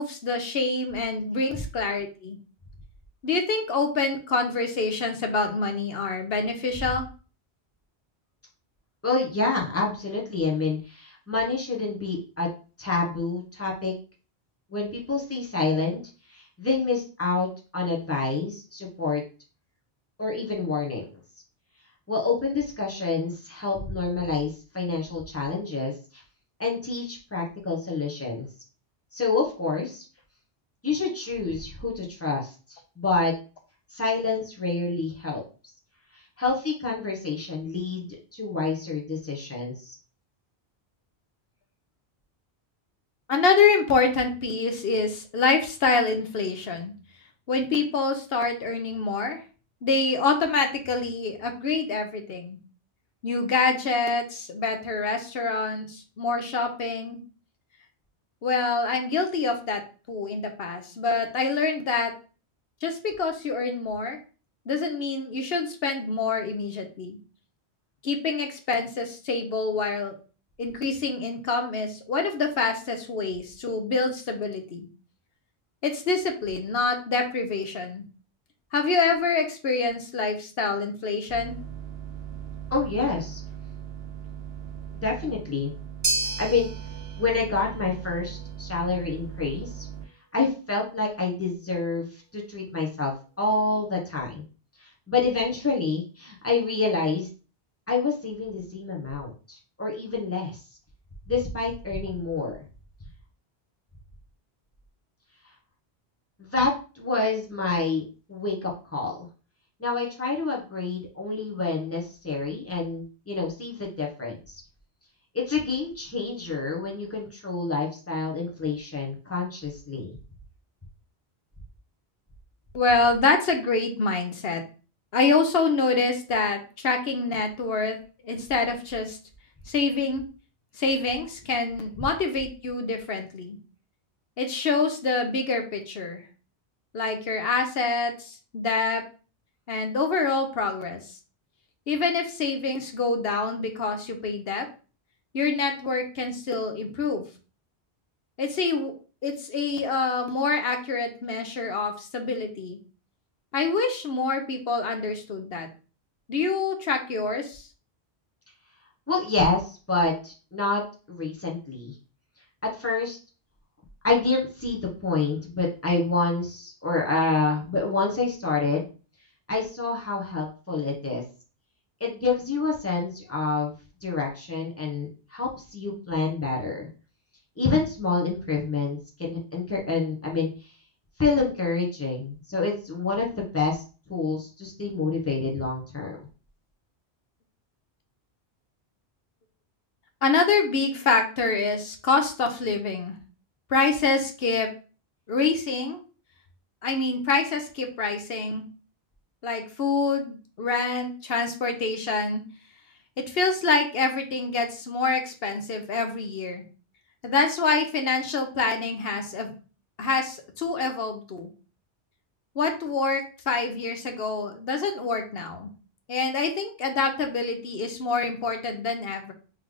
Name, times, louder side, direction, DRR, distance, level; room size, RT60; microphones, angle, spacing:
voice 1, 0.0-2.4 3.2-7.1 43.3-46.9 47.5-49.4 49.8-52.6 53.2-57.2 58.4-59.8 60.1-62.1 62.8-64.2 64.7-67.2 68.0-70.1 70.6-74.9 75.8-78.1 78.7-81.6 122.7-124.6 125.1-128.0 128.2-129.2 129.7-130.2 130.7-133.6 134.4-136.2 136.9-139.0 139.7-141.0 141.9-144.7 145.3-147.2 148.4-148.9 149.2-152.8 153.5-155.7 156.3-157.7 190.2-193.2 193.7-194.7 195.3-196.0 196.8-198.6 199.4-202.4 203.2-206.6 207.2-209.6 210.0-211.5 212.6-215.7 216.1-219.3, left 4 dB, 65° left, 6 dB, 1.0 m, -26 dB
voice 2, 9.0-12.5 12.8-13.9 14.7-16.0 16.3-19.2 20.2-21.0 22.1-26.2 26.6-28.5 29.1-30.0 30.8-33.3 33.9-35.4 36.4-39.9 82.7-83.4 85.0-85.7 86.4-86.7 87.2-89.9 90.3-94.4 94.8-97.3 97.9-100.6 101.3-102.6 106.4-108.0 108.3-109.3 109.8-114.6 115.3-120.2 159.1-160.8 161.1-161.9 162.6-163.2 164.0-168.9 169.5-171.2 172.0-173.7 174.0-176.9 177.6-180.5 181.2-183.8 184.1-186.3, left 4 dB, 15° left, -1 dB, 1.1 m, -27 dB
sound 1, 81.3-90.0, right 9 dB, 75° right, 0.9 m, -39 dB
sound 2, 86.0-94.4, right 2 dB, 30° right, 0.3 m, -36 dB
3.3 x 3.3 x 3.8 m, 0.35 s
omnidirectional pair, 1.1 m